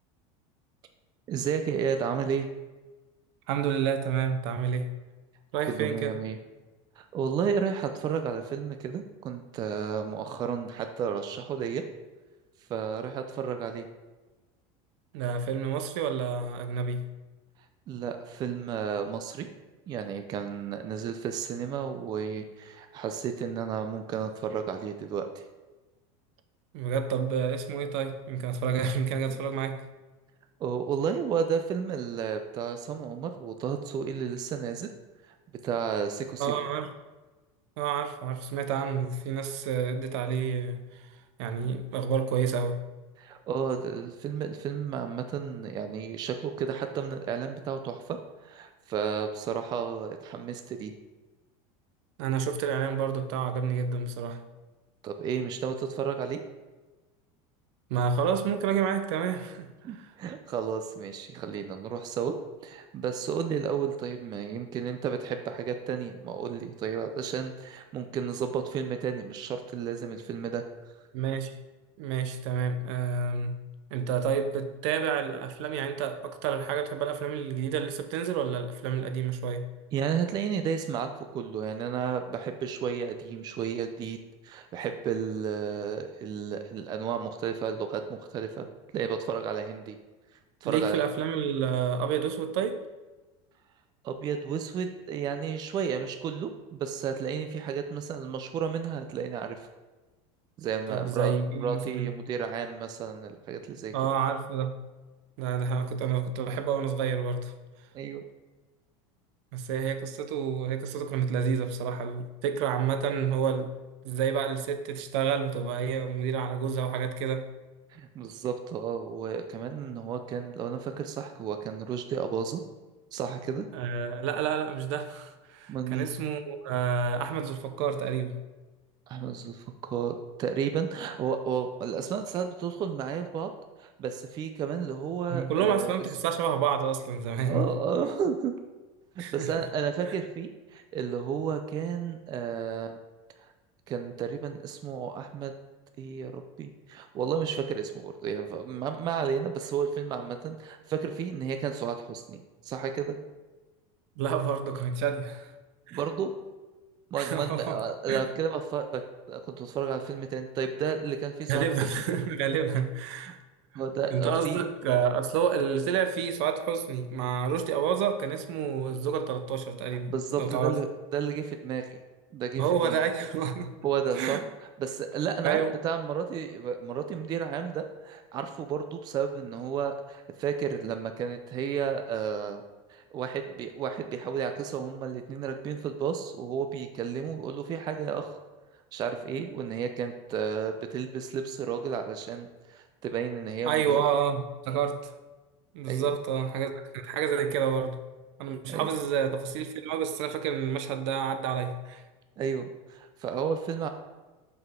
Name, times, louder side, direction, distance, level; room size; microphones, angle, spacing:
voice 1, 1.3-2.5 5.7-6.4 7.0-11.8 12.7-13.9 17.9-19.5 19.9-25.3 30.6-34.9 35.3-35.4 35.6-36.5 43.2-48.2 48.4-50.9 55.0-56.4 59.8-62.4 62.6-70.6 79.9-84.2 84.4-88.7 88.9-90.0 90.6-91.0 94.0-99.7 100.6-103.9 107.9-108.2 117.9-122.6 123.1-123.7 125.7-126.1 129.1-133.5 133.8-136.0 137.4-138.5 139.2-143.0 143.4-143.5 143.9-145.5 146.0-153.2 155.9-156.3 157.1-159.0 159.3-161.9 163.7-164.6 170.1-172.0 172.3-173.0 173.8-174.4 174.8-182.6 182.9-188.4 188.9-194.0 195.9-196.1 198.7-198.9 202.4-203.9, right 7 dB, 25° right, 0.4 m, -32 dB
voice 2, 3.5-4.9 5.5-6.1 15.1-17.0 26.7-29.9 36.4-36.9 37.8-40.8 41.4-42.8 52.2-54.4 57.9-60.1 71.1-71.6 72.0-73.6 73.9-79.7 90.6-92.8 100.9-102.1 103.9-104.8 105.4-107.5 109.5-113.7 114.0-117.5 123.7-128.4 135.3-137.7 139.2-139.6 154.2-155.5 155.9-156.0 157.2-157.8 158.1-158.2 161.5-163.4 164.1-170.8 172.6-173.7 174.1-174.4 175.4-175.7 193.6-195.1 195.7-198.0 198.4-202.0, right 7 dB, 65° right, 0.6 m, -29 dB
5.7 x 5.7 x 3.6 m
supercardioid pair, 150°, 16 cm